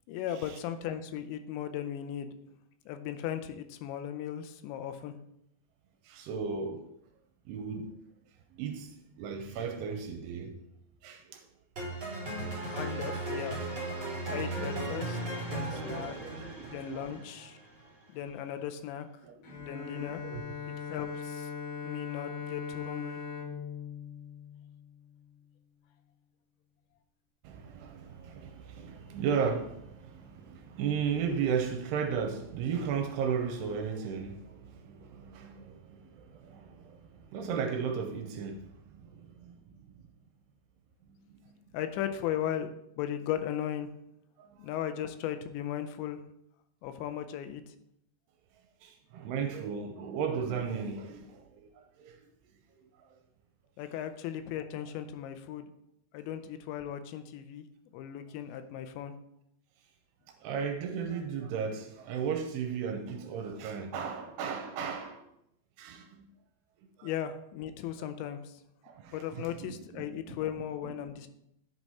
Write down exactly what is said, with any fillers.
Yeah, but sometimes we eat more than we need. I've been trying to eat smaller meals more often. So you would eat like five times a day. Kind of, yeah. I eat breakfast, then snack, then lunch, then another snack, then dinner. It helps me not get too hungry. Yeah, mm, maybe I should try that. Do you count calories or anything? That sounds like a lot of eating. I tried for a while, but it got annoying. Now I just try to be mindful of how much I eat. Mindful, what does that mean? Like I actually pay attention to my food. I don't eat while watching T V or looking at my phone. I definitely do that. I watch T V and eat all the time. Yeah, me too sometimes. But I've noticed I eat way more when I'm distracted.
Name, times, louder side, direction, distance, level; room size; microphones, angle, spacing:
voice 1, 0.1-2.3 2.9-5.1 12.7-13.6 14.3-15.2 15.5-16.1 16.7-17.6 18.1-19.1 19.6-20.2 20.9-21.5 21.8-23.2 41.7-42.7 43.0-43.9 44.6-46.2 46.8-47.6 53.8-55.7 56.1-57.7 57.9-59.1 67.0-68.6 69.1-71.3, left 10 dB, 85° left, 2.9 m, -37 dB
voice 2, 6.1-6.8 7.5-7.9 8.5-8.9 9.2-10.5 11.0-11.4 13.6-13.7 14.2-15.1 15.7-17.2 19.2-20.4 27.4-36.0 36.4-37.0 37.3-38.6 39.0-39.1 39.4-39.5 44.4-44.5 48.8-51.4 52.0-52.2 60.4-65.2 65.8-66.0 67.0-67.1 68.0-68.1 68.8-70.4 70.8-70.9, right 6 dB, 80° right, 2.5 m, -35 dB
sound 1, 11.8-17.9, right 2 dB, 25° right, 3.2 m, -36 dB
Bowed string instrument, 19.4-25.1, left 6 dB, 65° left, 2.8 m, -40 dB
10.5 x 4.7 x 4.1 m
omnidirectional pair, 5.1 m